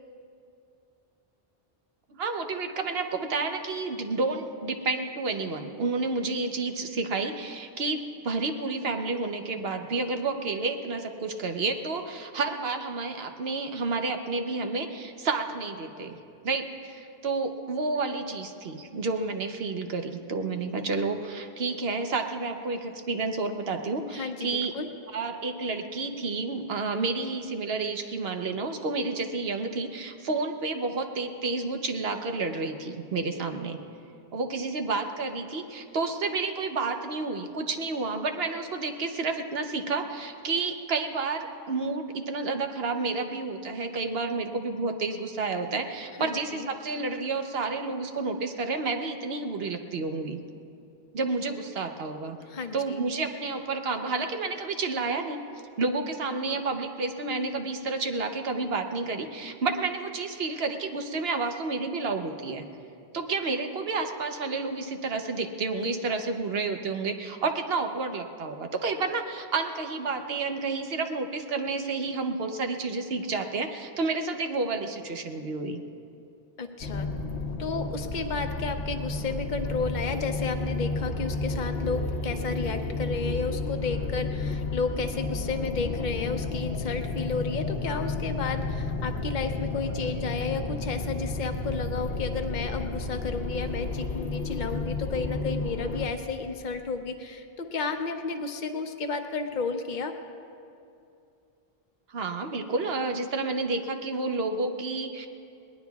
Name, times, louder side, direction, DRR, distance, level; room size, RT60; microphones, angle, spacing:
voice 1, 2.1-16.2 16.4-24.7 25.1-33.8 34.3-50.4 51.1-52.4 52.7-55.4 55.8-62.6 63.1-75.8 102.1-105.3, right 3 dB, 75° right, 5 dB, 1.1 m, -30 dB
voice 2, 24.1-24.9 46.2-46.7 52.5-53.0 76.6-77.1 77.6-100.1, left 4 dB, 50° left, 5 dB, 0.9 m, -32 dB
sound 1, 76.8-96.1, left 3 dB, 70° left, 1.2 m, -32 dB
22.0 x 18.5 x 2.4 m, 2.6 s
omnidirectional pair, 1.0 m